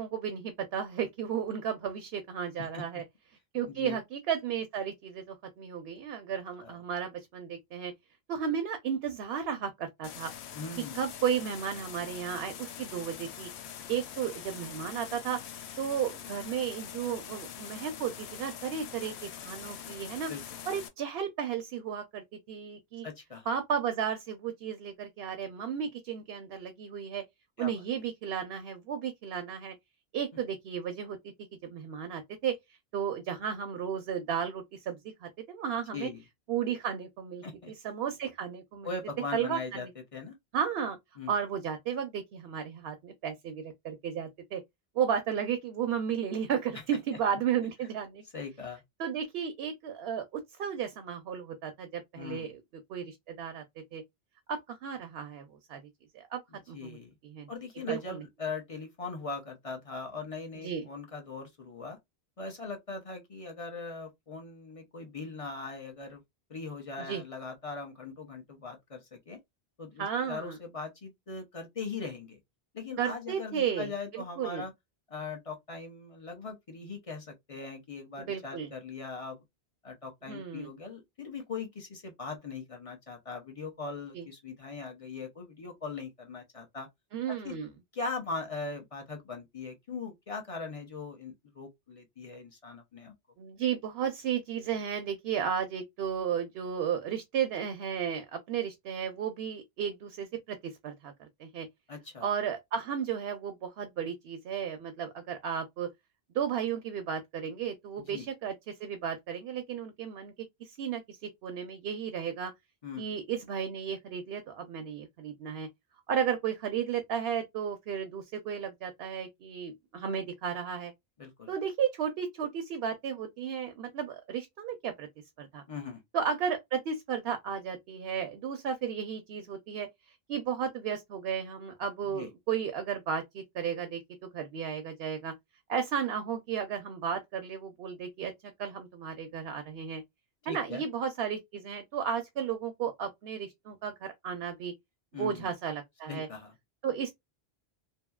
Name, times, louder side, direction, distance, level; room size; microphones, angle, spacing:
voice 1, 0.0-3.0 3.5-7.9 8.3-10.3 10.9-13.5 13.9-15.4 15.8-20.3 20.7-23.1 23.5-27.2 27.6-29.7 30.1-31.2 31.7-32.6 32.9-36.1 36.5-38.9 39.3-39.9 40.5-41.0 41.3-44.6 44.9-48.2 49.0-52.6 52.9-53.6 53.9-54.0 54.5-55.8 56.1-56.4 56.7-57.0 57.2-57.5 57.9-58.2 60.6-60.9 67.1-67.2 70.0-70.6 73.0-74.6 78.2-78.7 80.3-80.7 84.1-84.3 87.1-87.7 93.4-101.7 102.2-105.9 106.3-108.5 108.8-110.3 110.6-111.2 111.4-112.5 113.0-115.7 116.1-120.9 121.5-125.1 125.4-125.6 126.1-129.9 130.3-135.3 135.7-138.3 138.6-140.0 140.5-144.7 145.2-146.3 146.8-147.1, right 8 dB, 75° right, 0.8 m, -34 dB
sound 1, 10.0-20.9, left 9 dB, 85° left, 0.8 m, -44 dB
voice 2, 10.5-11.0 20.3-20.4 23.0-23.5 27.6-27.7 35.9-36.2 37.4-37.7 38.8-39.9 40.1-40.4 41.2-41.3 46.9-47.0 48.3-48.8 52.2-52.5 56.5-57.2 57.5-62.0 62.4-66.2 66.5-69.4 69.8-72.4 72.7-74.7 75.1-79.4 79.8-86.9 87.3-87.6 87.9-93.1 101.9-102.3 108.1-108.3 112.8-113.2 121.2-121.5 125.7-126.0 132.0-132.3 140.4-140.8 145.1-145.5 146.1-146.5, left 4 dB, 40° left, 0.7 m, -40 dB
2.7 x 2.6 x 2.2 m
omnidirectional pair, 1.1 m